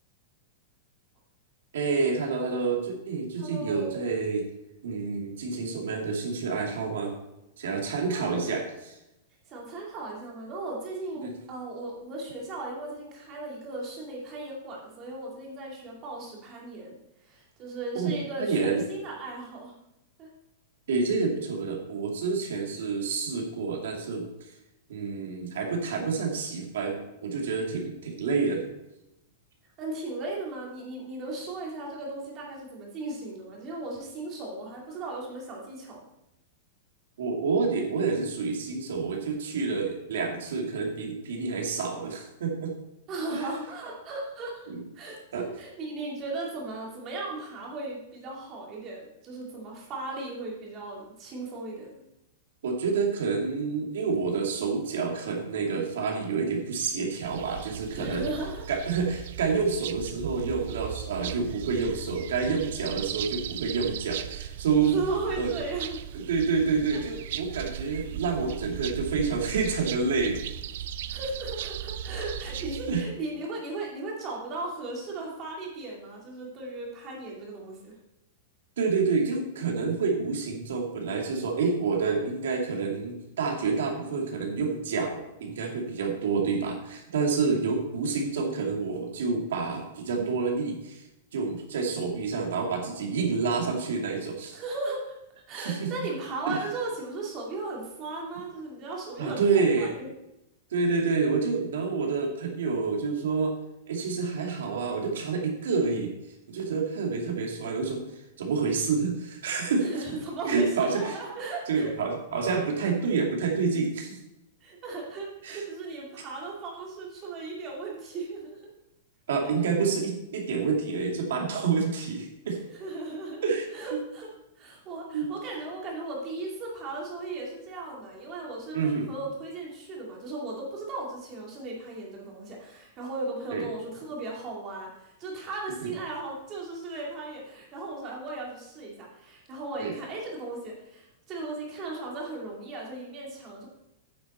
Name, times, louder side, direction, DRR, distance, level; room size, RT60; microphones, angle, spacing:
voice 1, 1.7-4.4 4.8-7.1 7.6-9.0 11.2-11.3 17.9-18.8 20.9-24.3 24.9-28.6 37.2-42.7 43.3-43.5 44.7-44.8 45.3-45.4 52.6-58.3 58.7-65.0 65.4-65.5 66.3-70.4 72.9-73.0 78.8-91.0 91.3-94.6 95.6-95.9 96.5-96.6 99.2-99.9 100.7-103.5 103.9-106.1 106.5-108.0 108.4-110.0 110.4-111.2 111.7-114.2 115.4-115.6 119.3-122.6 123.4-123.7 125.1-125.3 128.7-129.1 133.5-133.6 135.8-135.9 139.8-139.9, right 4 dB, 80° right, 1 dB, 2.4 m, -28 dB
voice 2, 3.4-4.0 8.1-8.5 9.5-16.9 17.2-19.7 20.2-20.3 29.8-36.1 43.1-52.0 57.9-58.6 64.8-66.2 66.9-67.0 71.1-78.0 94.5-95.1 95.5-100.1 109.8-111.9 114.6-118.6 119.4-119.6 122.7-123.4 123.7-124.3 124.6-143.7, right 2 dB, 25° right, -2 dB, 2.3 m, -36 dB
sound 1, 57.2-73.0, right 10 dB, 50° right, 0.4 m, -38 dB
9.2 x 7.7 x 4.2 m, 0.88 s
supercardioid pair, 175°, 0 cm